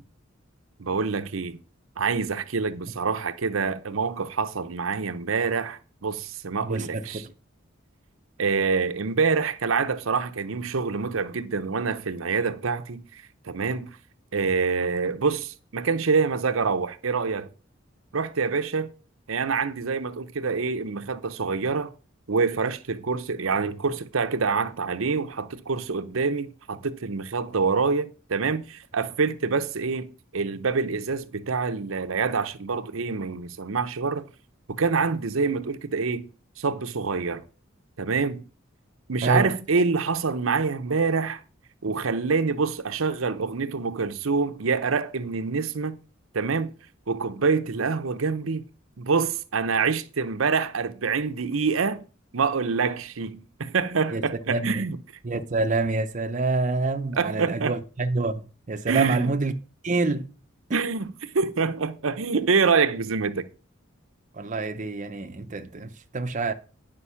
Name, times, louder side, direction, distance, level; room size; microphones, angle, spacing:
voice 1, 0.8-1.6 2.0-7.2 8.4-13.9 14.3-17.5 18.1-18.9 19.3-21.9 22.3-34.3 34.7-36.3 36.6-37.4 38.0-38.4 39.1-41.4 41.8-46.0 46.3-46.7 47.1-48.6 49.0-52.0 52.3-55.0 57.2-57.8 58.9-59.3 60.7-63.5, right 4 dB, 75° right, 0.8 m, -26 dB
voice 2, 6.6-7.0 39.2-39.5 54.1-54.8 55.2-59.5 59.8-60.3 60.7-60.8 64.3-66.5, right 3 dB, 35° right, 0.6 m, -27 dB
9.9 x 5.4 x 5.6 m
head